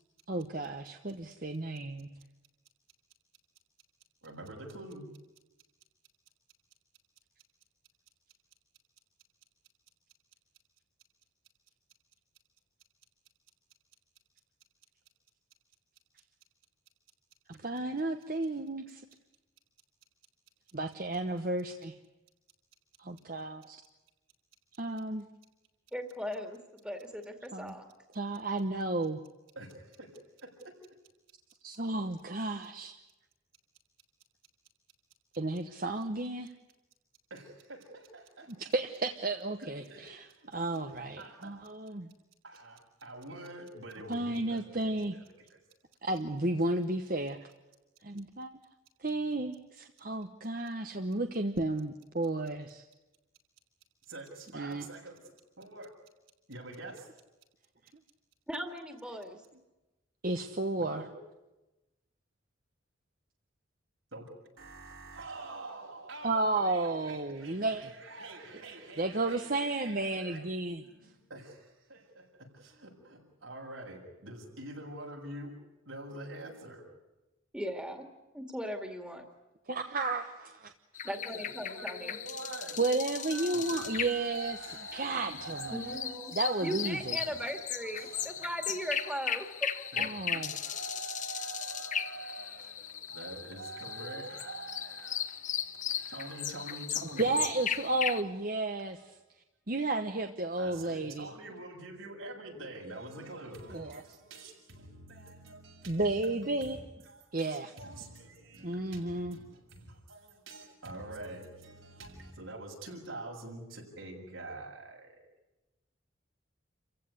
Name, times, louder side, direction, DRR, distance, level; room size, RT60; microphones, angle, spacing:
voice 1, 0.3-2.1 17.5-19.0 20.7-21.9 23.0-23.8 24.8-25.2 27.5-27.7 28.1-29.2 31.6-33.0 35.3-36.5 38.5-42.1 44.1-45.1 46.0-47.4 48.0-48.5 49.0-52.8 54.5-54.8 60.2-61.0 66.2-67.9 69.0-70.8 79.7-80.7 82.8-84.6 84.9-85.8 86.3-87.2 90.0-90.5 97.2-99.0 99.7-101.3 103.7-104.0 105.9-106.8 107.3-107.7 108.6-109.4, right 2 dB, 45° right, 6 dB, 1.1 m, -33 dB
voice 2, 4.2-5.1 29.6-31.0 37.3-38.5 39.6-40.1 40.4-41.6 42.4-45.2 45.5-45.6 54.0-55.9 56.5-57.1 60.8-61.2 64.1-64.3 64.6-70.5 70.8-75.5 75.9-76.8 81.2-82.8 83.1-87.5 87.8-89.4 89.9-97.5 100.6-115.2, right 2 dB, 80° right, 0 dB, 7.3 m, -46 dB
voice 3, 25.9-27.9 58.5-59.4 77.5-78.1 78.3-79.2 81.0-82.2 85.7-86.3 86.6-90.1, equal, 5° right, 4 dB, 2.2 m, -38 dB
sound 1, 81.0-98.2, left 9 dB, 40° left, 0.9 m, -37 dB
29.0 x 16.0 x 9.7 m, 1.0 s
head